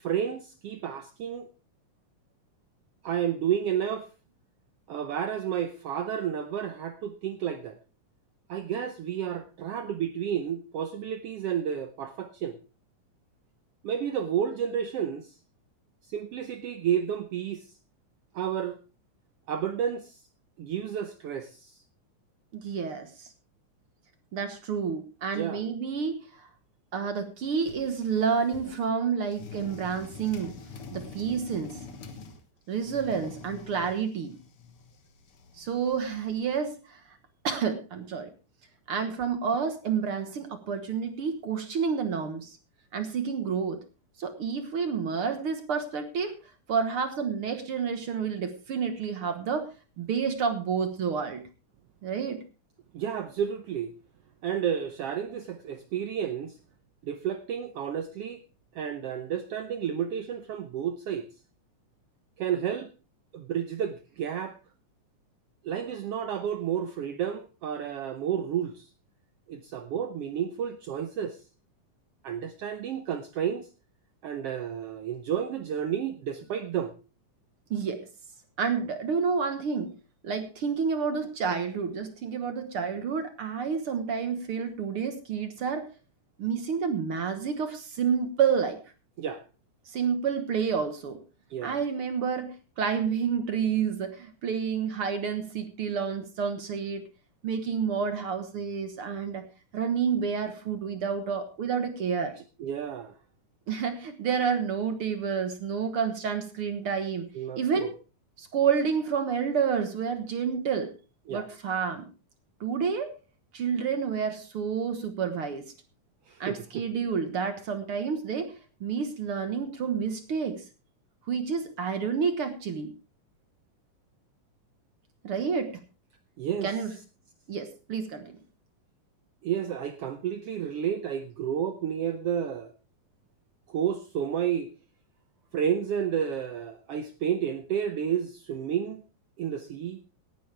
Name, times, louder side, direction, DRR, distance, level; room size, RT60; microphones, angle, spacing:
voice 1, 0.0-1.5 3.0-4.1 4.9-7.8 8.5-12.6 13.8-15.4 16.0-17.7 18.3-18.8 19.5-20.2 20.6-21.8 25.3-25.7 52.9-53.9 54.4-56.6 57.0-58.4 58.7-61.3 62.4-62.9 63.3-64.6 65.6-68.9 69.5-71.4 72.2-73.7 74.2-76.9 89.2-89.4 91.5-91.8 102.6-103.1 107.3-107.9 111.3-111.5 116.3-116.8 126.4-126.7 129.4-132.7 133.7-134.7 135.5-139.0 139.4-140.0, right 9 dB, 85° right, 10 dB, 1.3 m, -31 dB
voice 2, 22.5-23.3 24.3-26.5 26.9-30.5 30.9-31.8 32.7-34.4 35.5-37.2 37.4-38.3 38.9-42.6 42.9-43.8 44.2-46.4 46.7-49.7 50.0-51.4 52.0-52.4 77.7-78.1 78.6-79.9 80.2-85.9 86.4-88.8 89.9-91.2 91.6-97.0 97.4-99.4 99.7-102.4 103.7-107.3 107.6-107.9 108.4-110.9 111.3-112.0 112.6-113.2 113.5-115.7 116.4-120.6 121.3-122.9 125.2-125.8 126.6-126.9 127.5-128.4, right 6 dB, 55° right, 8 dB, 1.7 m, -29 dB
sound 1, 27.4-28.9 29.3-32.4 32.7-36.6, left 4 dB, 55° left, 2.0 m, -46 dB
18.0 x 11.0 x 3.3 m, 0.32 s
omnidirectional pair, 3.6 m